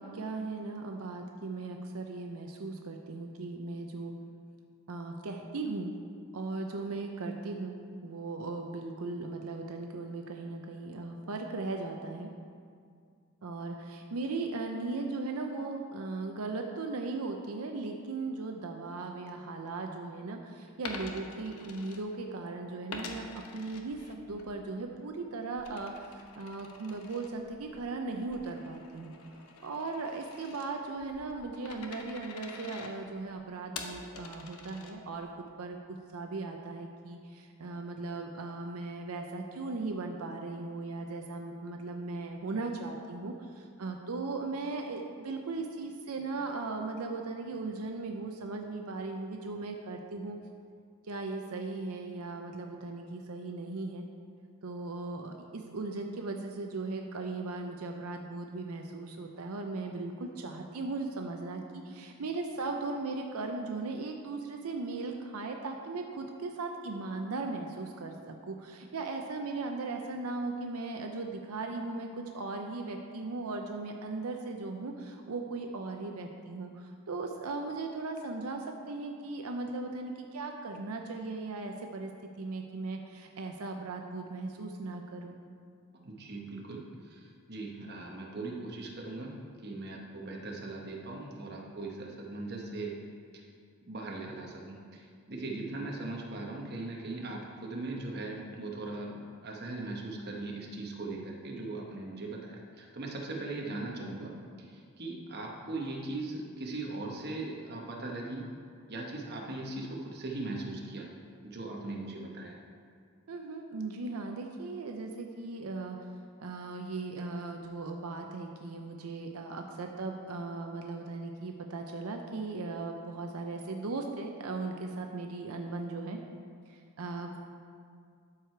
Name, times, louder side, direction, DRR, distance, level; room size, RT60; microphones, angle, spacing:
voice 1, 0.0-4.1 4.9-5.9 6.3-7.8 8.0-12.3 13.4-23.3 23.5-29.1 29.6-35.3 35.6-50.4 51.0-54.0 54.6-82.1 82.4-85.4 113.3-116.1 116.4-126.2 126.7-127.4, right 3 dB, 85° right, 3 dB, 0.6 m, -38 dB
Coin (dropping), 20.7-22.4 22.9-24.5 24.9-35.3, left 4 dB, 85° left, 0.9 m, -47 dB
voice 2, 86.0-89.3 89.6-92.9 93.3-93.4 93.8-95.0 95.3-104.3 104.6-108.5 108.9-111.1 111.4-112.6, right 2 dB, 45° right, -1 dB, 1.1 m, -39 dB
12.5 x 4.9 x 4.5 m, 2.2 s
head